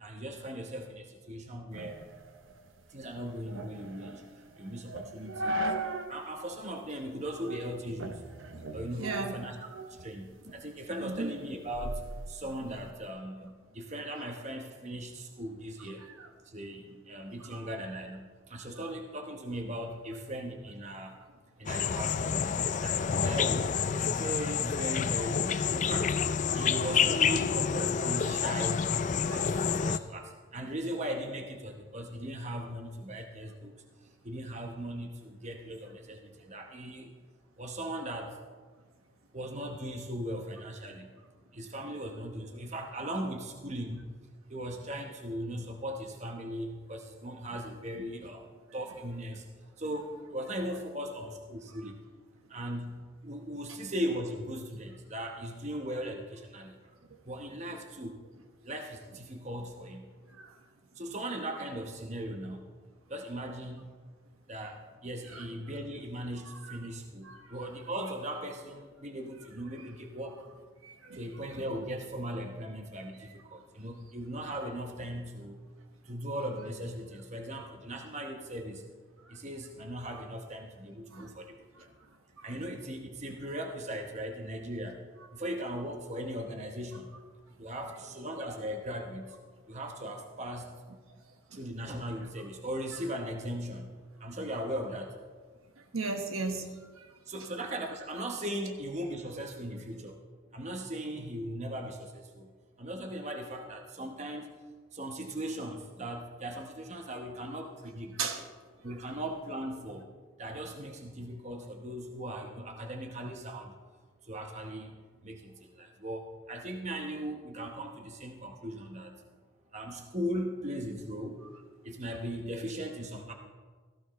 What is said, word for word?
and you just find yourself in a situation where things are not going the way you want, you miss opportunities. And, and for some of them, it could also be health issues or you know, yeah. financial strain. I think a friend was telling me about someone that um, the friend that my friend finished school this year, so they um, a bit younger than I, and she was talking, talking to me about a friend in a in a and the reason why he didn't make it was because he didn't have money to buy textbooks, he didn't have money to get a lot of necessary things. That he was someone that was not doing so well financially. His family was not doing so. In fact, along with schooling, he was trying to you know, support his family because his mom has a very um, tough illness. So he was not even focused on school fully. And we we will still say he was a good student, that he's doing well educationally. But in life too, life is difficult for him. So someone in that kind of scenario now, just imagine that yes, he barely managed to finish school. But the odds of that person being able to you know, maybe get work to a point where we get formal employment might be difficult. You know, you will not have enough time to to do all of the necessary things. For example, the National Youth Service, it says I don't have enough time to be able to go for the program. And you know, it's a it's a prerequisite, right, in Nigeria. Before you can work for any organization, you have to, so long as you're a graduate, you have to have passed through the National Youth Service or receive an exemption. I'm sure you are aware of that. Yes, yes. So, so that kind of person, I'm not saying he won't be successful in the future. I'm not saying he will never be successful. I'm just talking about the fact that sometimes some situations that there are some situations that we cannot predict, we cannot plan for, that just makes it difficult for those who are you know, academically sound to actually make it in life. Well, I think me and you we can come to the same conclusion that um, school plays its role. It might be deficient in some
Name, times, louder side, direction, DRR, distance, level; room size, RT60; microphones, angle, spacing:
voice 1, 0.0-2.0 2.9-4.2 4.6-5.7 6.1-8.3 8.7-9.6 9.8-16.0 16.5-18.2 18.5-21.2 21.6-22.4 22.8-23.7 23.9-26.1 26.5-28.8 29.3-33.7 34.2-37.1 37.6-38.3 39.3-41.1 41.5-44.1 44.5-48.5 48.7-49.4 49.8-52.0 52.5-56.7 57.2-58.2 58.6-60.1 61.0-62.7 63.1-63.8 64.5-70.4 71.2-75.6 76.1-78.8 79.3-81.9 82.4-85.0 85.3-87.1 87.6-89.3 89.7-90.7 91.5-93.9 94.2-95.1 97.3-100.2 100.5-102.5 102.8-104.5 104.9-108.2 108.8-110.0 110.4-113.7 114.3-114.9 115.2-119.1 119.7-121.4 121.8-123.3, equal, 35° right, 3 dB, 1.0 m, -38 dB
sound 1, 1.7-6.2 6.6-6.7 7.3-7.7 8.0-10.1 10.5-12.9, right 1 dB, 70° right, 0.9 m, -38 dB
voice 2, 9.0-9.3 11.0-11.3 16.2-16.3 17.4-17.6 22.6-22.7 24.1-24.2 29.2-29.4 60.4-60.5 65.3-65.4 66.4-66.6 67.2-67.6 70.8-71.2 80.1-80.2 81.1-81.3 81.8-81.9 82.4-82.5 87.9-88.0 91.5-91.6 95.9-97.1 108.2-108.4, right 4 dB, 85° right, 4 dB, 1.3 m, -37 dB
sound 2, 21.7-30.0, left 7 dB, 35° left, 0.3 m, -28 dB
17.0 x 14.5 x 3.1 m, 1.4 s
head